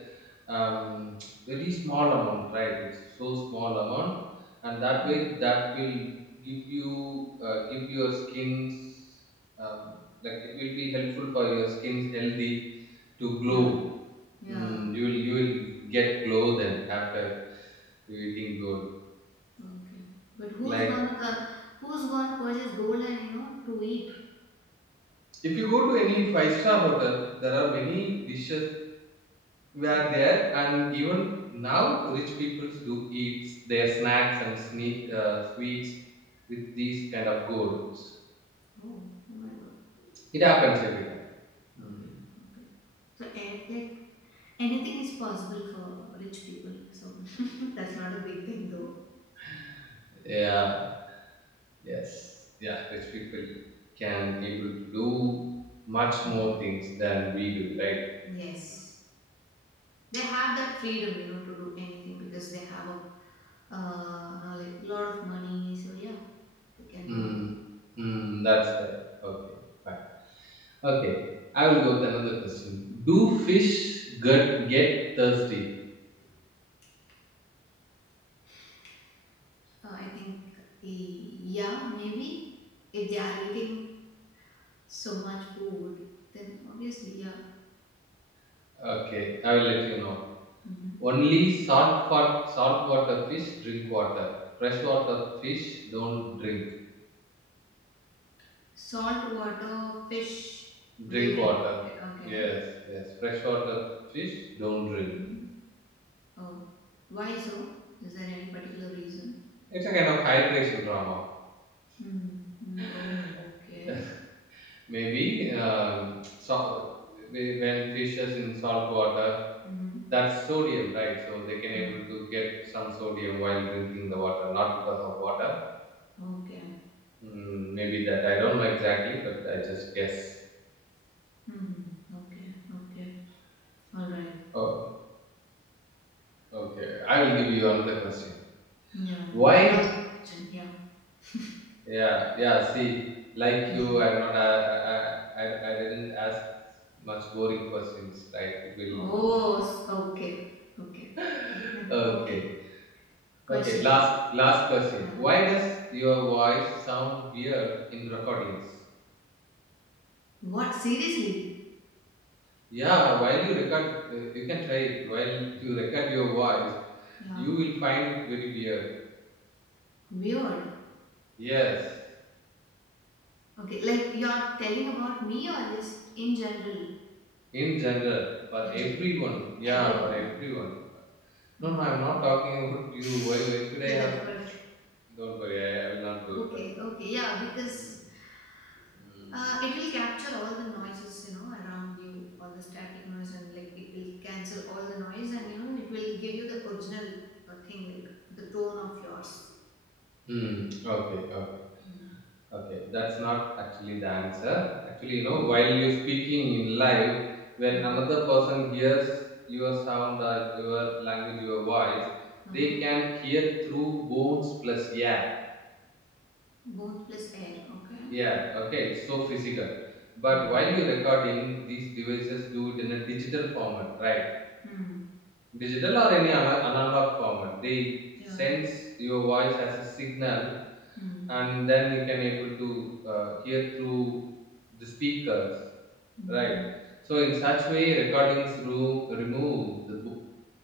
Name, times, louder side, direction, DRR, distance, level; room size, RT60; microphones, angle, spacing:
voice 1, 0.5-1.1 1.5-2.9 3.2-4.1 4.6-6.1 6.4-8.7 9.6-9.9 10.2-12.5 13.2-13.7 14.5-17.7 18.1-18.9 20.6-20.9 25.4-28.6 29.7-33.3 33.6-35.9 36.5-38.1 40.3-41.2 41.8-42.1 49.4-49.9 50.2-51.2 51.8-52.3 52.6-53.5 54.0-55.4 55.9-58.0 67.0-67.5 68.0-68.9 69.2-69.6 69.8-70.0 70.4-70.6 70.8-71.2 71.5-75.6 88.8-90.2 91.0-94.3 94.6-96.6 101.0-101.8 102.2-103.8 104.1-105.1 109.7-111.2 112.8-113.4 113.9-114.1 114.5-116.1 116.5-116.9 117.1-119.4 120.1-122.4 122.7-125.5 127.2-130.2 134.5-134.8 136.5-138.2 139.3-139.8 141.9-143.0 143.3-146.4 147.0-149.0 151.2-152.4 153.5-158.5 162.7-166.7 167.0-168.8 171.4-171.9 177.5-180.7 181.6-184.1 185.1-186.6 189.0-189.3 200.3-201.6 202.5-204.8 205.0-207.1 207.6-209.1 209.5-212.0 212.5-215.3 218.1-219.8 220.2-224.3 225.5-227.9 228.4-230.5 231.3-234.2 234.8-235.5 236.3-236.5 237.1-240.1, right 1 dB, 50° right, -6 dB, 1.0 m, -27 dB
voice 2, 14.4-14.9 19.6-20.1 20.3-24.1 29.9-30.0 38.8-39.7 40.0-40.2 41.8-42.7 43.2-43.9 44.3-48.9 56.2-56.5 58.3-58.9 60.1-66.2 66.9-67.3 73.0-73.3 78.4-79.0 79.8-82.4 82.9-83.8 84.4-84.5 84.9-86.0 86.3-87.4 90.6-91.0 98.8-100.7 101.1-101.5 102.0-102.5 105.1-105.5 106.4-106.6 107.1-107.7 108.0-109.4 112.0-114.0 119.6-120.0 121.7-121.9 126.2-126.7 131.5-133.1 133.9-134.3 138.9-139.8 140.2-140.7 141.2-141.5 143.7-143.9 148.9-150.4 150.8-151.1 151.5-152.4 153.5-153.9 155.0-155.1 160.4-161.4 167.2-167.5 170.1-170.7 173.6-176.9 178.6-179.1 179.6-180.3 181.6-182.2 183.0-183.5 183.8-184.5 186.3-188.8 189.3-197.1 197.5-198.0 198.3-199.5 201.8-202.1 205.3-205.7 207.7-208.0 212.4-212.7 216.6-218.1 220.3-220.6 224.6-225.0 228.2-228.5 231.0-231.3 236.2-236.6, left 1 dB, 90° left, -4 dB, 0.9 m, -35 dB
5.2 x 2.3 x 3.8 m, 1.1 s
head